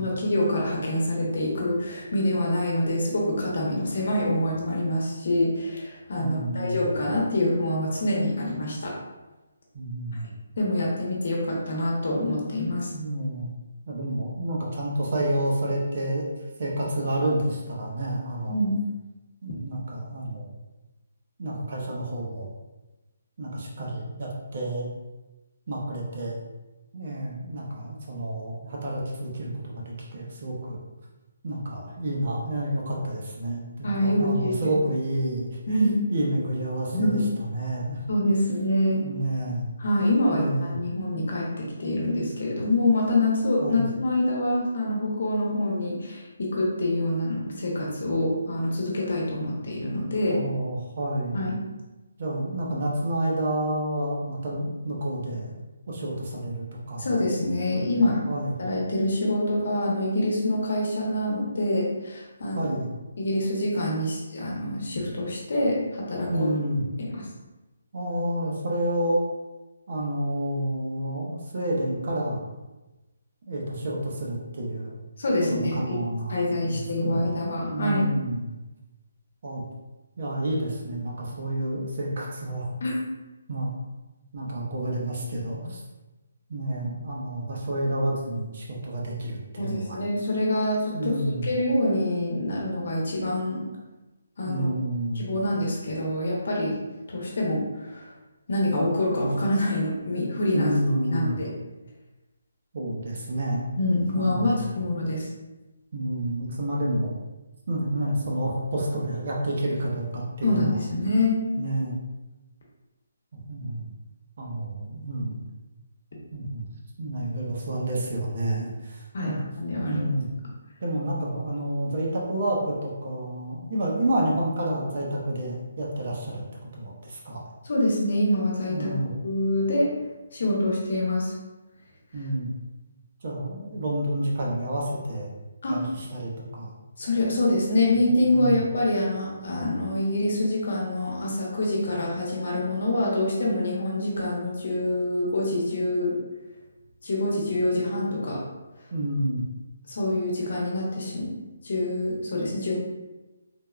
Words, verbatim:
の企業から派遣されていく身ではないので、すごく肩身の狭い思いもありますし、あの、大丈夫かなっていう不安は常にありました。はい。でもやってみてよかったなと思っています。うん。でも、なんかちゃんと採用されて生活があるんでしたらね、あの、うん。なんか、あの、なんか会社の方も、なんかしっかりやって、まあ、くれて、ね、なんか、その、働き続けることができて、すごく、なんか、いいな、ね、よかったですね。っていうああ、か、あの、すごいえいえ。くいい、いい巡り合わせでしうん。たね。そうですね。ねはい、今え。は一旦日本に帰ってきているんですけれども、また夏を、はい。夏の間はあの北欧の方に行くっていうような生活をあの続けたいと思っているのあで、あ、はい。はい。じゃあ、なんか夏の間は、また向こうでお仕事されるとそうか。ですね。今はい。働いてる仕事があのイギリスの会社なので、あのはい。イギリス時間にしあのシフトして働うこうと思っん。ています。ああ、それを、あのースウェーデンから、えっと、仕事するっていうそうですね。ことも可能な滞在んですか？している間は、うはい。ん。あ、いや、いいですね。なんかそういう生活は、まあ、なんか憧れますけど、ね、あの、場所を選ばずに仕事ができるってそういうのは、ですね。それがずっうと続けるん、ようになるのが一番、あうの、希ん、望なんですけど、やっぱりどうしても何が起こるかわからないの、みフリーうランスの身なのん、で、そうですね。うん、不安はつきあの、ものです。うん、いつまでも、うんね、そのポストでやっていけるかどうかっていうのは、そうなんですよね。ね、うん、あの、うん、うん、ね、いろいろ不安ですよね。はい、不安ではありますうん。が。でもなんか、あの、在宅ワークとか、今、今は日本から在宅でやってらっしゃるってことですか？そうですね。今は在宅うん、で仕事をしています。うん。じゃあ、ロンドン時間に合わせてあ、会議したりとか、それ、そうですね。ミーティングはやっうん、ぱりあの、あの、イギリス時間の朝くじから始まるものはどうしても日本時間のじゅうごじ、じゅう、じゅうごじ、じゅうよじはんとか、うん、そういう時間になってしまう、じゅう、そうですね。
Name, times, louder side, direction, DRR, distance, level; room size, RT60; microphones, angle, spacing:
voice 1, 0.0-9.0 10.6-12.9 18.5-18.8 33.8-34.8 35.7-36.0 36.9-37.2 38.1-39.0 39.8-50.4 51.3-51.6 57.0-58.2 58.6-62.7 63.2-66.5 67.0-67.3 75.2-76.0 76.3-78.1 82.8-83.0 89.6-93.6 94.4-94.6 95.1-96.8 97.1-98.1 98.5-100.8 101.1-101.5 103.8-105.3 110.4-111.4 119.1-120.0 127.6-128.9 129.2-129.9 130.3-131.3 135.6-135.8 137.0-146.1 147.0-148.4 149.9-151.3 151.6-152.7, left 1 dB, 60° left, -3 dB, 0.8 m, -26 dB
voice 2, 6.2-6.8 9.7-10.3 12.9-13.5 13.9-16.3 16.6-18.6 19.4-20.5 21.4-22.5 23.4-24.9 25.7-26.3 26.9-30.8 31.4-38.0 39.0-39.7 40.3-40.8 43.6-43.8 50.3-51.4 52.2-55.5 55.9-57.1 57.7-58.5 62.5-62.9 66.3-66.8 67.9-69.2 69.9-72.5 73.5-75.0 75.5-77.2 77.7-78.5 79.4-79.6 80.2-82.7 83.5-83.7 84.3-85.8 86.5-90.0 90.9-91.5 94.5-95.4 100.5-101.4 102.7-103.6 104.1-104.8 105.9-107.2 107.7-110.8 111.6-112.0 113.3-113.9 114.4-115.5 116.3-116.7 117.0-119.4 119.8-120.3 120.8-126.4 126.7-127.4 128.7-129.1 132.1-132.5 133.2-135.3 135.7-136.7 138.3-138.6 148.9-149.4, right 1 dB, 50° right, -3 dB, 0.6 m, -29 dB
3.4 x 2.1 x 2.4 m, 1.1 s
hypercardioid pair, 170°, 0 cm